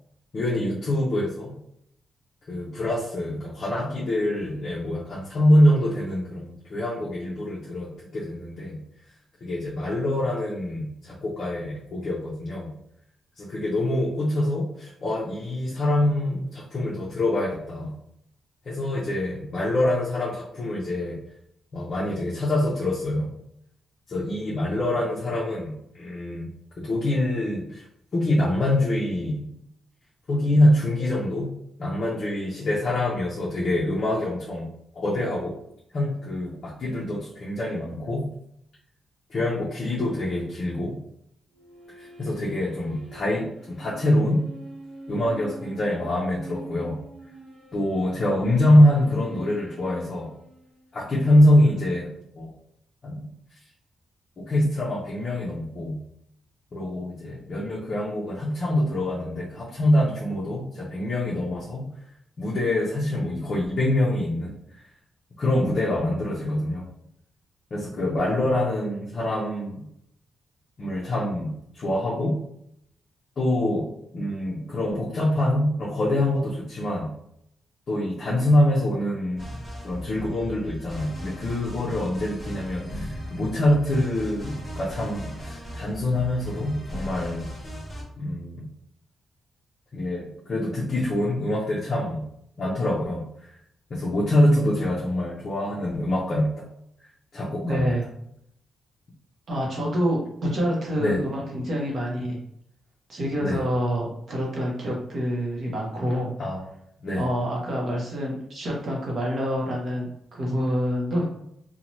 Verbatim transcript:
우연히 유튜브에서 그 브라스, 그러니까 관악기들의 뭐 약간 삼 분 정도 되는 그런 교향곡의 일부를 들어 듣게 됐는데 그게 이제 말러라는 작곡가의 곡이었거든요. 그래서 그게 너무 꽂혀서 와, 이 사람 작품을 더 들어봐야겠다 해서 이제 말러라는 사람 작품을 이제 막 많이 되게 찾아서 들었어요. 그래서 이 말러라는 사람은 음, 그 독일 후기 낭만주의 후기 한 중기 정도 낭만주의 시대 사람이어서 되게 음악이 엄청 거대하고 현 그 악기들도 굉장히 많고 교향곡 길이도 되게 길고 그래서 되게 좀 다이 좀 다채로운 음악이어서 굉장히 마음에 들었고요. 또 제가 웅장한 그런 노래를 좋아해서 악기 편성이 이제 뭐한 오케스트라만 백 명이 넘고 그러고 이제 몇몇 교향곡은 합창도 들어갔는데 그 합창단 규모도 진짜 백 명이 넘어서 무대에 사실 뭐 거의 이백 명이 있는 그런 무대가 만들어지거든요. 그래서 그 말러라는 사람을 참 좋아하고 또 음, 그런 복잡한 그런 거대한 것도 좋지만 또 이 단순함에서 오는 그런 즐거움들도 있잖아요. 근데 그거를 언제 느끼냐면 모차르트가 참 단순하면서도 정말 음, 되게 그래도 듣기 좋은 음악들이 참 많더라고요. 그래서 모차르트도 제가 정말 좋아하는 음악가입니다. 작곡가입니다. 네. 아, 저도 모차르트 네. 음악 굉장히 많이 네. 즐겨서 들었던 기억들이 많고, 아, 네. 어, 아까 말씀 주셨던 그 말러라는 그분도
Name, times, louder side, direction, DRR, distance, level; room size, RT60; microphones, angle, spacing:
voice 1, 0.3-1.6 2.5-8.8 9.4-12.7 13.4-17.9 18.7-21.2 21.7-23.3 24.1-25.7 26.0-26.5 26.8-27.8 28.1-29.4 30.3-31.5 31.8-34.7 35.0-35.6 35.9-38.3 39.3-41.0 42.0-44.4 45.1-47.0 47.7-50.3 50.9-52.5 53.0-53.3 54.4-56.0 56.7-61.9 62.4-64.6 65.4-66.9 67.7-69.8 70.8-72.4 73.4-77.1 77.9-79.4 79.8-87.5 88.2-88.7 89.9-92.2 92.6-93.5 93.9-96.7 97.3-97.9 101.0-101.2 103.4-103.6 106.4-106.6 107.0-107.3, left 1 dB, 35° left, -5 dB, 0.5 m, -25 dB
sound 1, 41.5-51.2, right 1 dB, 70° right, 0.9 m, -45 dB
sound 2, 79.4-88.0, equal, 5° right, 1.1 m, -37 dB
voice 2, 97.6-98.1 99.5-102.4 103.1-106.3 107.1-111.2, equal, 40° right, -2 dB, 0.7 m, -27 dB
2.7 x 2.1 x 2.9 m, 0.74 s
wide cardioid pair, 175°, 0 cm